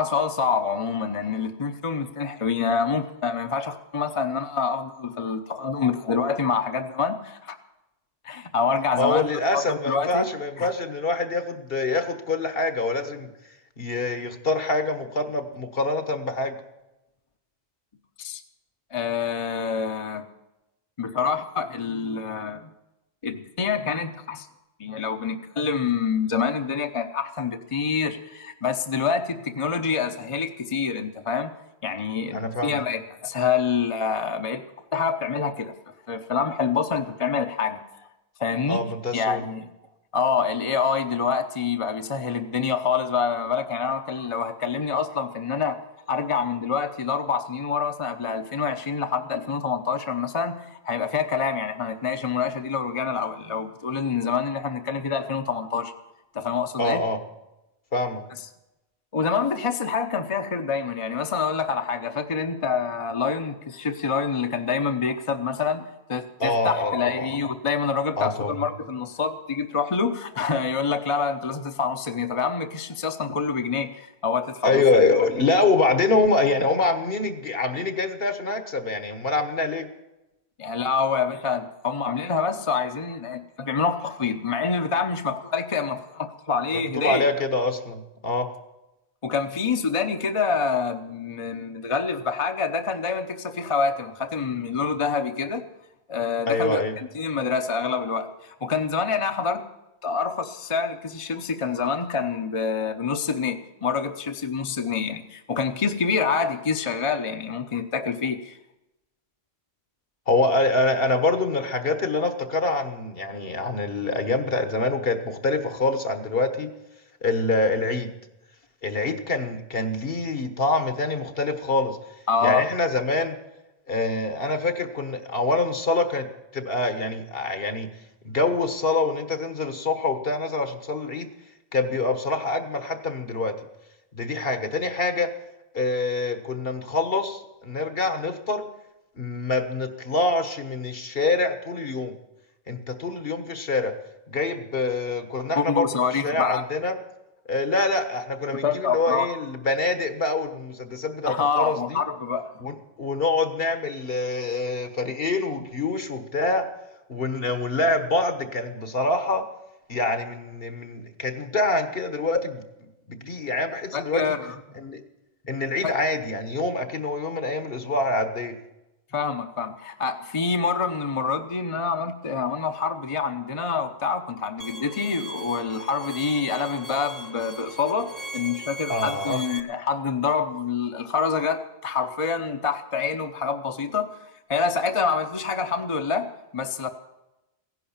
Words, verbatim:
سؤال صعب عموما لان الاتنين فيهم ميزتين حلوين. انا ممكن ما ينفعش اختار مثلا ان انا افضل في التقدم بتاع دلوقتي مع حاجات زمان او ارجع ما هو زمان للأسف ما دلوقتي. ينفعش ما ينفعش إن الواحد ياخد ياخد كل حاجة، ولازم ي- يختار حاجة مقارنة مقارنة بحاجة. آه بصراحة ال- الدنيا كانت أحسن. يعني لو بنتكلم زمان الدنيا كانت أحسن بكتير، بس دلوقتي التكنولوجيا أسهلت كتير. أنت فاهم؟ يعني أنا الدنيا فاهمك. بقت أسهل، آه، بقيت كل حاجة بتعملها كده في في لمح البصر. أنت بتعمل الحاجة، اه فاهمني؟ منتشر. يعني اه ال إيه آي دلوقتي بقى بيسهل الدنيا خالص. بقى ما بالك يعني انا كل- لو هتكلمني اصلا في ان انا ارجع من دلوقتي لاربع سنين ورا مثلا قبل ألفين وعشرين لحد ألفين وتمنتاشر مثلا، هيبقى فيها كلام. يعني احنا هنتناقش المناقشه دي لو رجعنا الاول. لو بتقول ان زمان اللي احنا بنتكلم فيه ده ألفين وتمنتاشر، انت فاهم اقصد اه ايه؟ اه فاهمك. بس وزمان بتحس الحاجه كان فيها خير دايما. يعني مثلا اقول لك على حاجه، فاكر انت لايون كيس شيبسي لايون اللي كان دايما بيكسب؟ مثلا ت- اه تفتح اه اه تلاقيه اه وتلاقي من الراجل بتاع اه السوبر طبعا. ماركت النصاب، تيجي تروح له يقول لك لا لا انت لازم تدفع نص جنيه. طب يا عم كيس شيبسي اصلا كله بجنيه، هو تدفع نص ايوه جنيه أيوة. ليه؟ لا وبعدين هم يعني هم عاملين الج... عاملين الجائزه دي عشان اكسب، يعني هم عاملينها ليه؟ يعني لا هو يا باشا هم عاملينها بس وعايزين بيعملوا لك تخفيض، مع ان البتاع مش مكتوب عليه كده، مكتوب عليه مكتوب عليها هديه. كده اصلا اه. وكان في سوداني كده م- متغلف بحاجه، ده كان دايما تكسب فيه خواتم، خاتم من لونه ذهبي كده. آه، ده كان ايوه بيبقى في ايوه كانتين المدرسه اغلب الوقت. وكان زمان يعني انا حضرت ارخص سعر كيس الشيبسي كان زمان كان ب- بنص جنيه. مره جبت شيبسي بنص جنيه يعني، وكان كيس كبير عادي، كيس شغال يعني ممكن يتاكل فيه. هو انا أنا برضو من الحاجات اللي انا افتكرها عن يعني عن الايام بتاعت زمان وكانت مختلفه خالص عن دلوقتي، ال- العيد. العيد كان كان ليه طعم تاني مختلف خالص. يعني اه احنا زمان آه، انا فاكر كنا اولا الصلاه كانت تبقى يعني يعني جو الصلاه وان انت تنزل الصبح وبتاع نازل عشان تصلي العيد، كان بيبقى بصراحه اجمل حتى من دلوقتي. ده دي حاجه. تاني حاجه آه، كنا نخلص نرجع نفطر، ما بنطلعش من الشارع طول اليوم. انت طول اليوم في الشارع جايب آه، كنا احنا بومب برضو في وصواريخ الشارع بقى عندنا آه، لا لا احنا كنا بنجيب وشد اللي هو ايه افراح. البنادق بقى والمسدسات بتاعت اه الخرز دي، وحرب بقى. ون- ونقعد نعمل آه، فريقين وجيوش وبتاع ون- ونلاعب بعض. كانت بصراحة يعني من من كانت ممتعة عن كده دلوقتي ب- بكتير. يعني انا بحس دلوقتي فاكر ان ان العيد عادي، يعني يوم اكنه يوم من ايام الاسبوع العادية. فاهمك فاهم. آه، في مره من المرات دي ان انا عملت عملنا الحرب دي عندنا وبتاع، وكنت عند جدتي، والحرب دي قلبت بقى ب- باصابه. ان مش فاكر حد اه حد اتضرب، الخرزه جت حرفيا تحت عينه بحاجات بسيطه. هي أنا ساعتها ما عملتلوش حاجه الحمد لله، بس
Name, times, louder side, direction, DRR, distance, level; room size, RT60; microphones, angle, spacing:
voice 1, 0.0-7.6 8.2-10.3 10.6-10.7 18.2-18.4 18.9-20.2 21.0-22.7 23.2-24.5 24.8-31.5 31.8-34.6 34.9-35.7 36.1-37.8 38.4-38.8 39.1-39.7 40.1-45.8 46.1-55.9 56.3-57.0 59.1-75.2 80.6-87.3 89.2-95.6 96.1-99.7 100.0-108.6 122.3-122.6 145.6-146.6 148.6-149.3 151.3-152.5 163.2-163.3 163.9-164.5 165.8-165.9 169.1-184.1 184.5-186.9, left 6 dB, 35° left, 6 dB, 0.9 m, -26 dB
voice 2, 8.9-13.3 13.8-16.6 32.3-32.8 38.7-39.4 56.8-57.2 57.9-58.2 66.4-67.3 68.2-68.7 74.6-79.9 86.7-88.5 96.5-97.0 110.3-116.7 117.2-118.1 118.8-122.0 122.4-123.4 123.9-126.3 126.5-127.9 128.2-131.3 131.7-133.6 134.1-135.3 135.7-138.6 139.2-142.1 142.7-143.9 144.3-145.9 146.2-146.9 147.5-152.0 152.6-156.7 157.1-159.4 159.9-162.6 163.1-164.4 164.8-165.0 165.5-168.6 178.9-179.4, left 3 dB, 65° left, 9 dB, 1.6 m, -25 dB
Bowed string instrument, 174.6-179.6, right 1 dB, 40° right, 1.1 m, -39 dB
16.0 x 11.0 x 7.3 m, 0.95 s
omnidirectional pair, 1.1 m